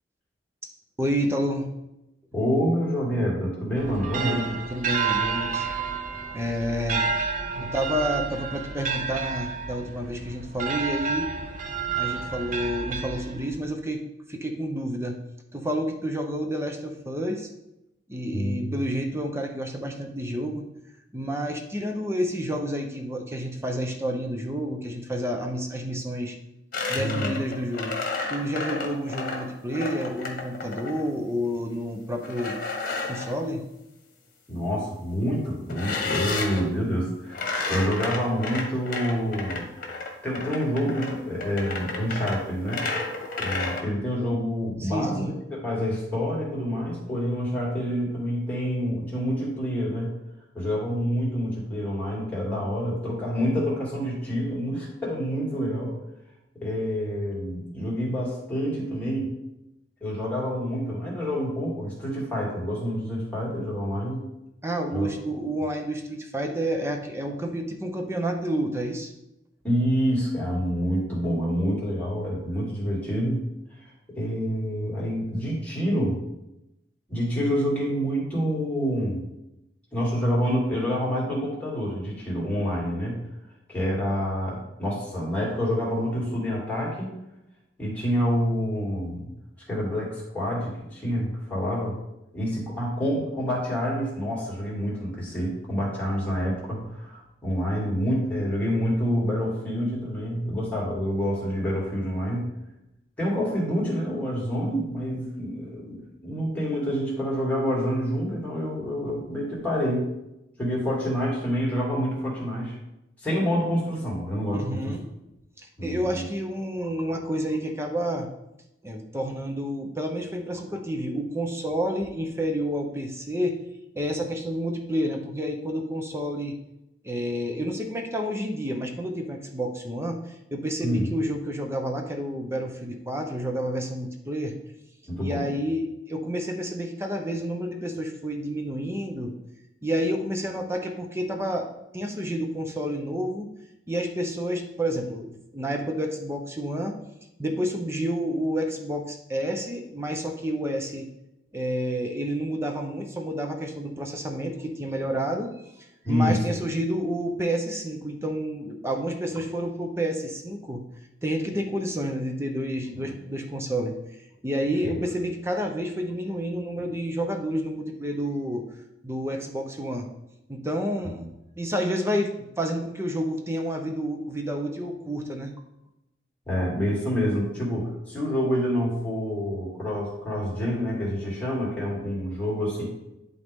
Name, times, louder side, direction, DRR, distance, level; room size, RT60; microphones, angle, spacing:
voice 1, 1.0-1.7 4.2-5.7 6.3-7.0 7.6-11.3 11.9-14.0 14.3-15.2 15.5-17.5 18.1-20.6 21.1-26.4 26.9-28.0 28.3-32.6 33.1-33.7 44.8-45.3 64.6-69.1 114.5-115.1 115.8-118.3 118.8-123.6 123.9-126.6 127.0-134.6 135.2-139.3 139.8-141.7 141.9-143.5 143.9-147.0 147.4-151.1 151.5-160.8 161.2-163.9 164.4-168.6 169.0-170.1 170.5-171.2 171.6-172.3 172.6-175.5, equal, 15° right, 3 dB, 0.8 m, -29 dB
voice 2, 2.3-4.4 7.5-7.7 18.3-18.7 26.9-27.4 34.5-39.7 40.2-50.1 50.5-55.9 56.6-59.3 60.0-64.2 64.9-65.1 69.6-73.4 74.2-76.2 77.1-79.3 79.9-83.2 83.7-87.1 87.8-89.2 89.7-91.9 92.3-102.5 103.2-110.1 110.6-112.8 113.2-114.9 115.8-116.2 130.8-131.1 135.1-135.5 156.0-156.4 164.9-165.0 176.5-182.8, equal, 10° left, -7 dB, 3.0 m, -27 dB
sound 1, 3.8-13.7, right 5 dB, 50° right, 0.6 m, -30 dB
sound 2, 26.7-31.0 32.2-33.3 35.7-36.6 37.3-43.8, left 3 dB, 55° left, 1.3 m, -31 dB
11.0 x 4.0 x 3.7 m, 0.88 s
head